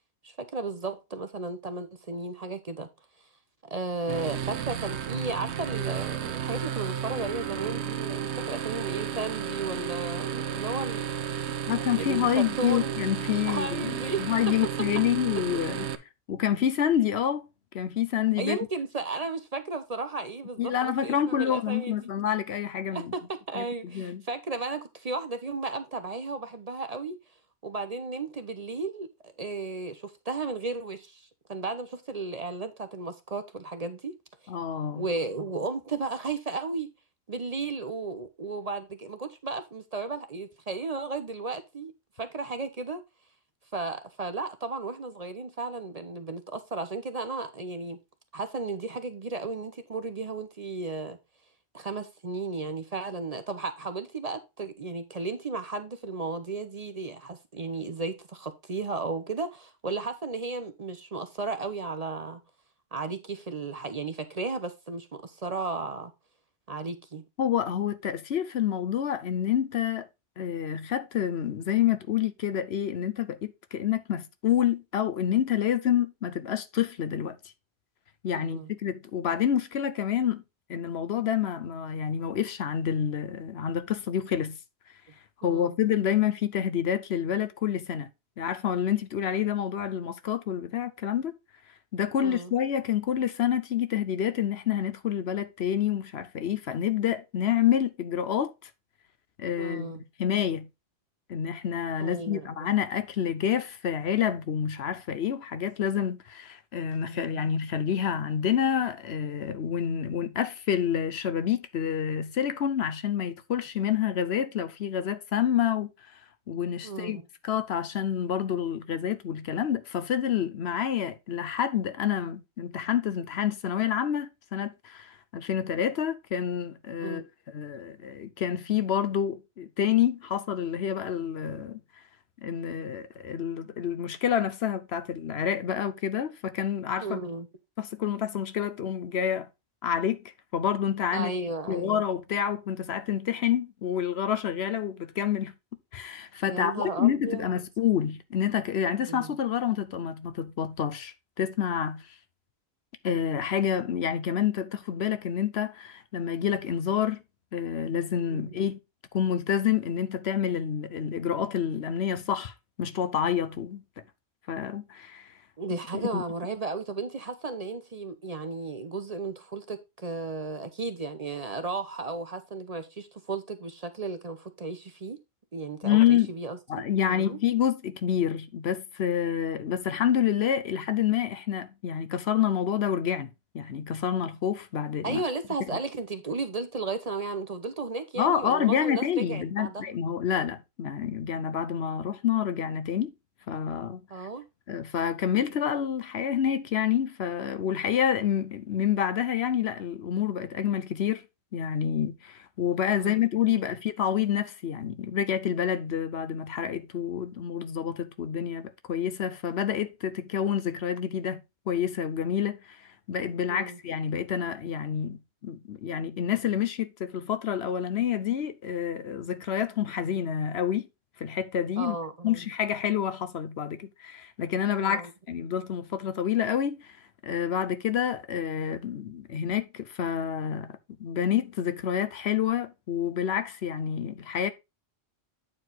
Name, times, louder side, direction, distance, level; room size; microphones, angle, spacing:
voice 1, 0.2-2.9 3.7-11.7 12.0-12.9 13.5-14.5 18.4-22.0 22.9-27.2 27.6-34.1 34.9-36.9 37.3-41.9 42.2-43.0 43.7-48.0 48.3-51.2 51.7-62.4 62.9-66.1 66.7-67.2 78.3-78.7 85.4-85.8 92.2-92.5 99.6-100.0 102.0-102.7 107.1-107.4 116.8-117.2 127.0-127.2 137.0-137.5 141.1-142.0 146.5-147.5 149.1-149.3 158.3-158.5 165.6-175.2 175.5-176.6 177.1-177.4 185.0-190.0 194.1-194.4 202.9-203.2 203.5-203.6 213.5-213.8 221.8-222.4 224.8-225.1, right 3 dB, 40° right, 0.8 m, -34 dB
sound 1, 4.1-16.0, right 9 dB, 80° right, 1.0 m, -33 dB
voice 2, 11.7-15.9 16.3-17.5 17.7-18.6 20.6-23.1 23.5-24.2 34.5-35.1 67.4-70.1 70.4-77.4 78.2-80.4 80.7-84.6 85.4-88.1 88.4-91.3 91.9-98.7 99.4-100.7 101.3-115.9 116.5-117.2 117.4-127.2 127.5-131.8 132.4-137.2 137.8-139.5 139.8-140.2 140.5-141.3 141.7-145.5 145.9-152.1 153.0-157.2 157.5-158.8 159.1-163.8 164.5-165.3 165.7-166.2 175.8-176.3 176.7-183.3 183.5-185.2 188.2-193.1 193.5-194.0 194.7-201.2 201.5-212.8 213.1-220.9 221.2-222.0 222.2-225.0 225.3-227.0 227.2-234.5, left 9 dB, 70° left, 1.0 m, -28 dB
8.8 x 4.7 x 3.8 m
omnidirectional pair, 1.1 m